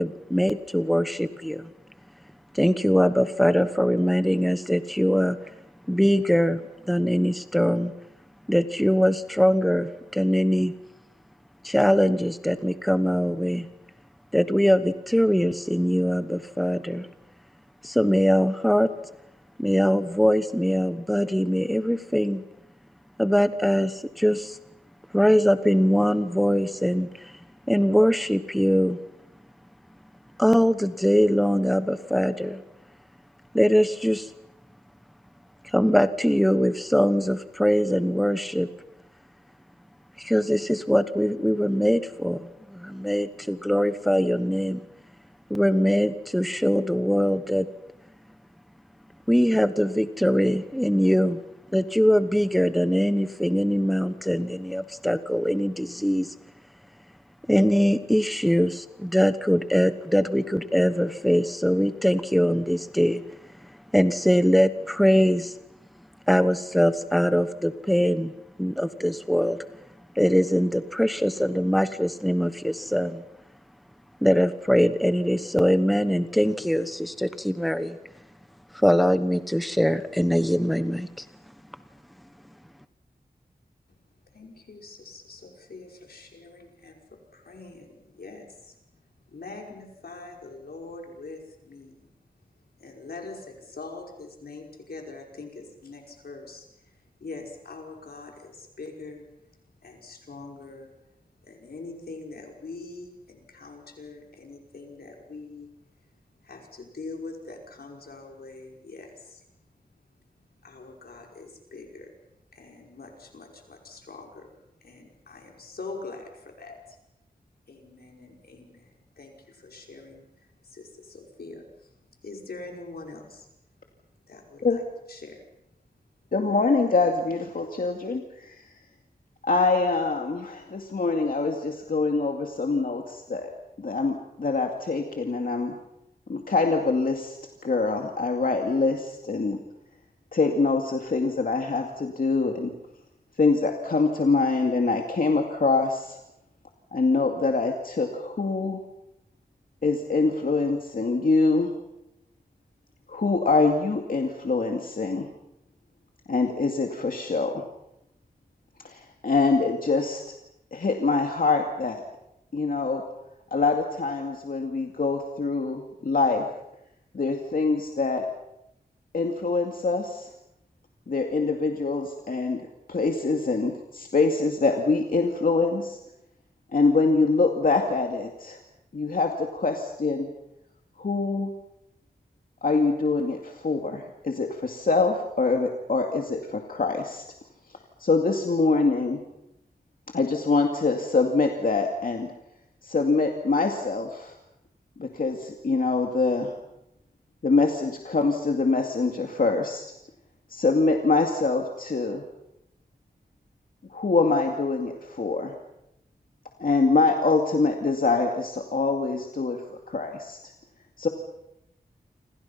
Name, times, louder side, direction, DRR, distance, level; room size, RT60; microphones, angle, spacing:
voice 1, 0.0-1.6 2.5-5.4 5.9-7.9 8.5-10.7 11.6-13.7 14.3-17.1 17.8-18.9 19.6-22.4 23.2-24.6 25.1-27.4 27.7-29.0 30.4-32.6 33.5-34.3 35.6-38.7 40.2-44.9 45.5-47.7 49.3-51.4 51.7-56.3 57.5-63.2 63.6-65.5 66.3-68.3 68.6-69.6 70.1-73.2 74.2-78.0 78.7-81.2, equal, ahead, 11 dB, 1.1 m, -22 dB
voice 2, 83.9-92.1 92.4-110.2 110.6-117.0 117.7-123.5 124.3-125.8, left 3 dB, 85° left, 1 dB, 5.5 m, -44 dB
voice 3, 126.3-128.6 129.4-133.5 133.8-135.8 136.3-137.4 137.6-139.6 140.3-142.7 143.4-146.2 146.9-148.8 149.8-151.7 153.1-155.3 156.3-157.6 158.8-160.2 160.7-162.0 162.5-163.0 163.5-166.5 167.1-168.3 169.1-170.3 171.1-176.0 176.7-178.6 178.9-180.3 181.0-181.5 182.6-187.2 188.0-189.2 190.1-192.3 192.8-194.4 195.0-196.5 197.4-199.8 200.5-202.2 203.9-205.5 206.6-209.6 209.9-210.4 211.0-211.1, left 3 dB, 65° left, 2 dB, 2.3 m, -24 dB
29.0 x 26.5 x 5.8 m, 0.85 s
wide cardioid pair, 85°, 16 cm